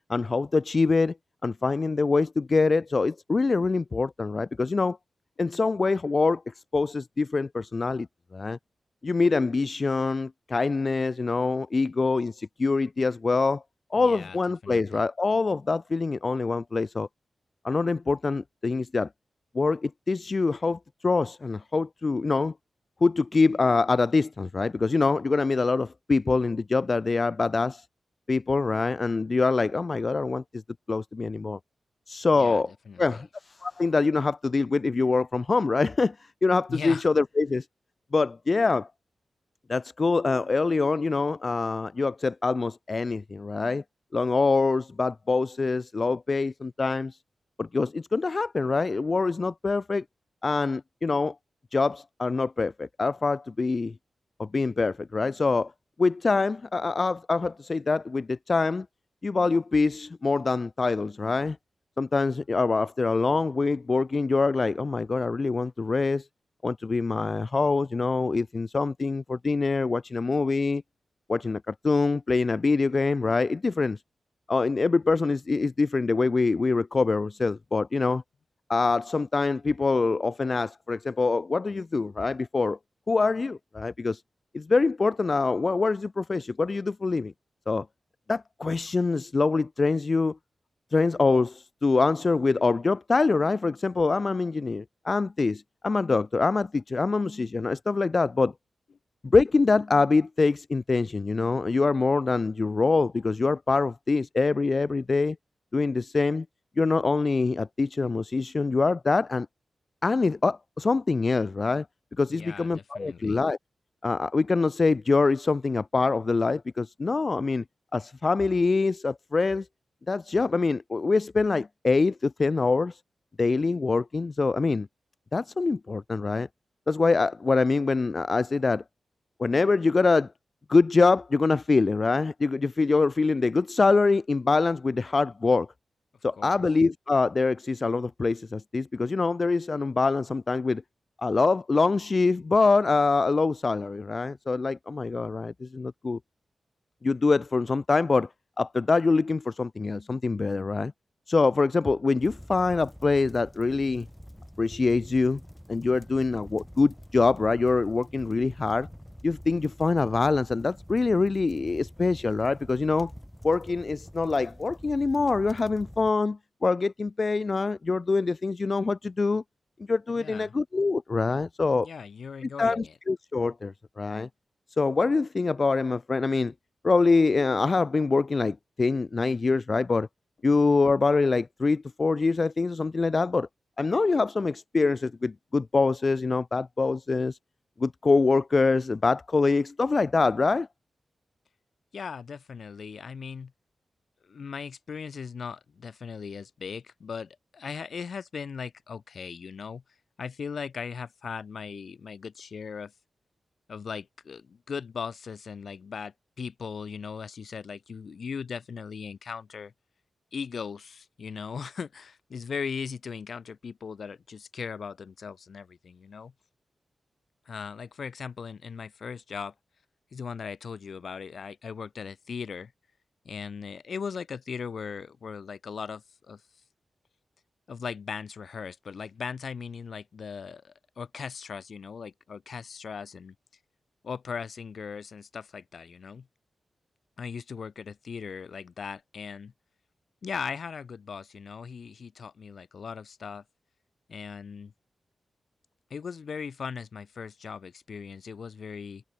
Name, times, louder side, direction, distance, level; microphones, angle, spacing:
voice 1, 0.1-1.1 1.4-5.0 5.4-8.1 8.3-8.6 9.0-13.6 13.9-17.1 17.6-19.1 19.5-22.5 23.0-27.8 28.3-30.6 30.9-31.6 32.1-32.7 33.0-37.7 38.1-38.9 39.7-43.8 44.1-47.2 47.6-50.0 50.4-51.3 51.7-53.9 54.4-55.7 56.0-58.9 59.2-61.6 62.0-66.2 66.6-70.8 71.3-74.0 74.5-78.2 78.7-82.8 83.1-84.2 84.5-87.3 87.7-87.9 88.3-90.4 90.9-98.5 99.2-105.4 105.7-106.5 106.8-109.5 110.0-111.9 112.2-113.6 114.0-117.6 117.9-119.7 120.1-123.0 123.4-124.9 125.3-126.5 126.9-128.8 129.4-130.3 130.7-135.7 136.2-140.8 141.2-146.2 147.0-148.3 148.6-150.9 151.3-154.1 154.6-155.4 155.7-158.9 159.2-163.1 163.4-169.4 169.9-171.9 172.4-174.3 174.8-176.5 176.8-180.1 180.4-183.5 183.8-187.4 187.8-190.7, left 4 dB, 40° left, 0.4 m, -24 dB
voice 2, 14.0-14.4 14.6-15.0 32.3-33.2 36.7-37.1 112.3-113.4 136.4-136.6 170.1-170.5 171.8-172.9 191.9-193.5 194.2-199.8 200.2-202.9 203.7-209.7 210.3-216.3 217.5-219.5 220.1-222.7 223.2-226.4 227.7-233.3 234.0-236.3 237.2-239.5 240.2-243.4 244.1-244.7 245.9-249.0, left 6 dB, 65° left, 4.1 m, -38 dB
sound 1, 152.2-166.1, equal, 5° left, 3.3 m, -47 dB
wide cardioid pair, 125°, 0 cm